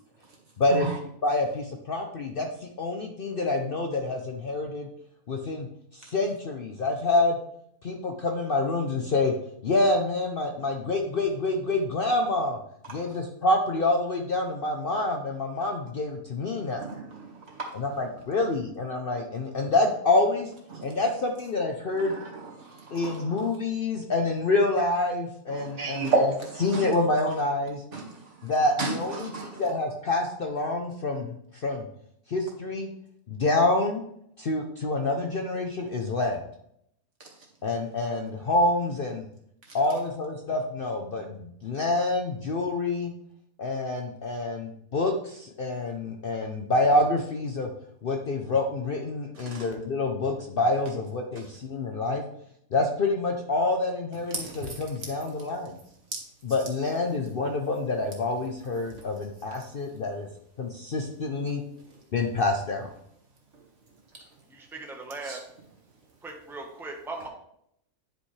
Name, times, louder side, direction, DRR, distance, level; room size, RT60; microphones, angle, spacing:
voice 1, 0.6-0.9 1.2-4.9 5.3-5.7 5.9-7.4 7.8-9.3 9.6-12.6 12.9-16.8 17.7-20.5 20.8-22.1 22.9-26.3 26.6-27.8 28.4-31.8 32.3-32.9 33.3-34.0 34.4-36.4 37.6-39.3 39.7-43.1 43.6-47.7 48.0-52.2 52.7-55.8 56.4-60.3 60.6-61.6 62.1-62.9, left 2 dB, 50° left, 3 dB, 0.7 m, -27 dB
voice 2, 22.1-23.2 25.6-26.9 27.9-28.0 28.8-29.6 49.5-49.6 54.4-54.6 65.3-65.4, right 3 dB, 55° right, -1 dB, 2.0 m, -30 dB
voice 3, 64.5-65.4 66.2-67.3, right 3 dB, ahead, 1 dB, 0.9 m, -38 dB
10.0 x 5.3 x 3.2 m, 0.72 s
omnidirectional pair, 1.5 m